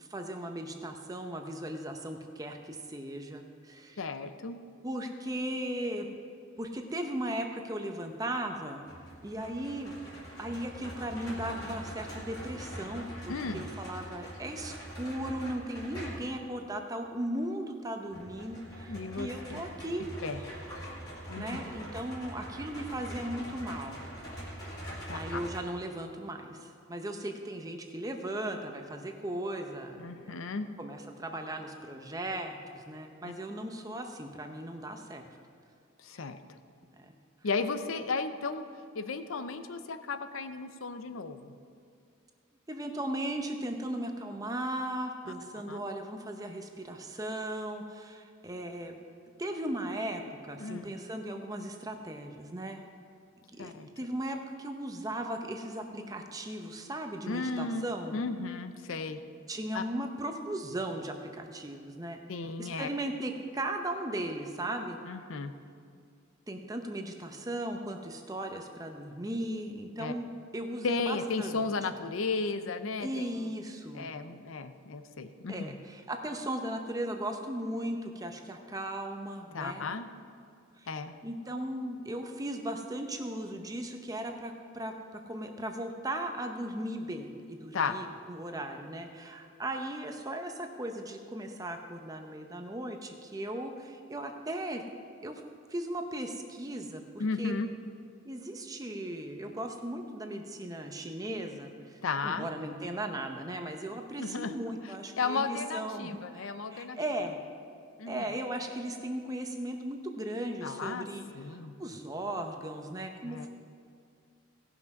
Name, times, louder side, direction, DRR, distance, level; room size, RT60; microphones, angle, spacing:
voice 1, 0.1-4.0 4.8-6.1 6.6-8.9 9.2-9.9 10.4-20.1 21.4-24.0 25.1-30.4 30.8-35.3 37.0-37.1 42.7-49.0 49.4-52.9 53.5-58.2 59.5-62.2 62.6-65.0 66.5-70.3 70.5-71.7 73.0-74.1 75.5-79.9 80.8-80.9 81.2-94.8 95.2-95.4 95.7-97.5 98.2-107.4 108.1-111.2 111.5-113.5, right 1 dB, 15° right, 4 dB, 0.7 m, -37 dB
voice 2, 4.0-4.6 13.3-13.7 18.9-19.6 20.2-20.4 21.3-21.4 25.1-25.4 30.0-30.7 33.2-33.3 36.0-36.4 37.4-38.6 38.9-41.5 45.3-45.4 45.7-45.8 50.6-50.9 53.6-53.9 57.3-57.9 58.1-59.2 59.7-59.8 62.3-62.9 65.0-65.5 70.0-70.1 70.8-73.3 73.9-75.8 79.5-80.1 80.9-81.1 87.7-88.0 97.2-97.7 102.0-102.5 104.2-104.5 104.8-107.0 108.0-108.3 110.6-111.1 111.3-111.7 113.2-113.5, left 4 dB, 80° left, 10 dB, 0.6 m, -34 dB
sound 1, 8.9-16.4 18.1-25.6, right 1 dB, 20° left, 2.4 m, -43 dB
17.5 x 6.0 x 5.3 m, 2.3 s
head